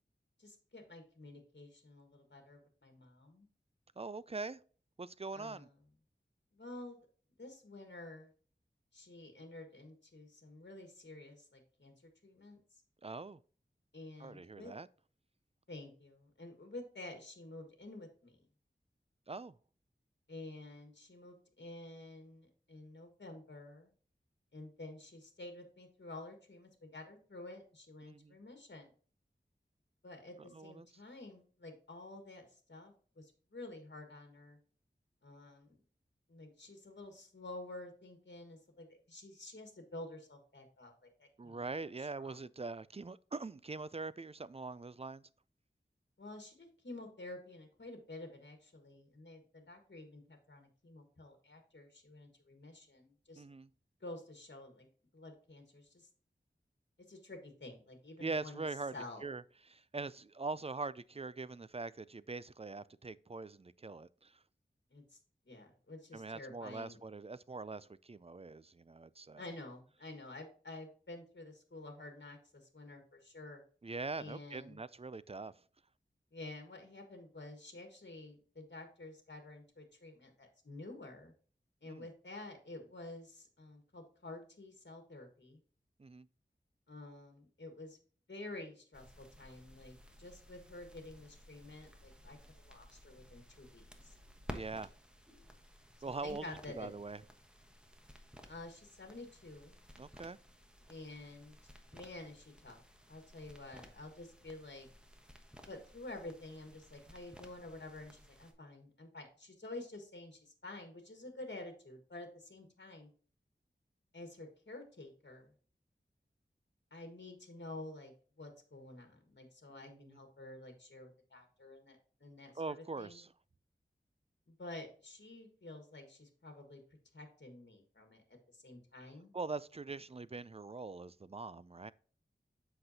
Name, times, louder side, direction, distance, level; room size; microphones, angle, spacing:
voice 1, 0.4-3.5 5.3-5.7 6.6-7.0 7.4-8.3 8.9-11.9 12.2-12.6 13.9-14.7 15.7-18.4 20.3-23.9 24.5-28.9 30.0-34.6 35.2-35.8 36.3-40.9 41.2-42.4 46.2-53.4 54.0-54.9 55.1-56.1 57.1-58.6 58.9-59.3 64.9-65.2 65.5-67.0 69.4-73.6 74.2-74.8 76.3-81.3 81.8-85.6 86.9-88.0 88.3-94.1 96.0-97.0 98.5-99.8 100.9-101.6 101.9-102.8 103.1-104.9 105.7-113.1 114.1-115.5 116.9-123.2 124.5-126.8 127.1-129.3, left 2 dB, 60° left, 1.5 m, -50 dB
voice 2, 4.0-4.6 5.0-5.7 13.0-13.4 14.2-14.9 19.3-19.5 28.0-28.4 30.4-30.9 41.4-45.2 53.4-53.7 58.2-58.9 59.2-64.4 66.1-69.4 73.8-75.5 81.8-82.1 86.0-86.3 94.5-94.9 96.0-96.4 96.8-97.2 100.0-100.4 119.7-120.2 122.5-123.3 129.3-131.9, right 3 dB, 30° right, 0.4 m, -43 dB
sound 1, 88.9-108.5, equal, 5° right, 1.2 m, -56 dB
7.7 x 6.0 x 2.8 m
wide cardioid pair, 45°, 20 cm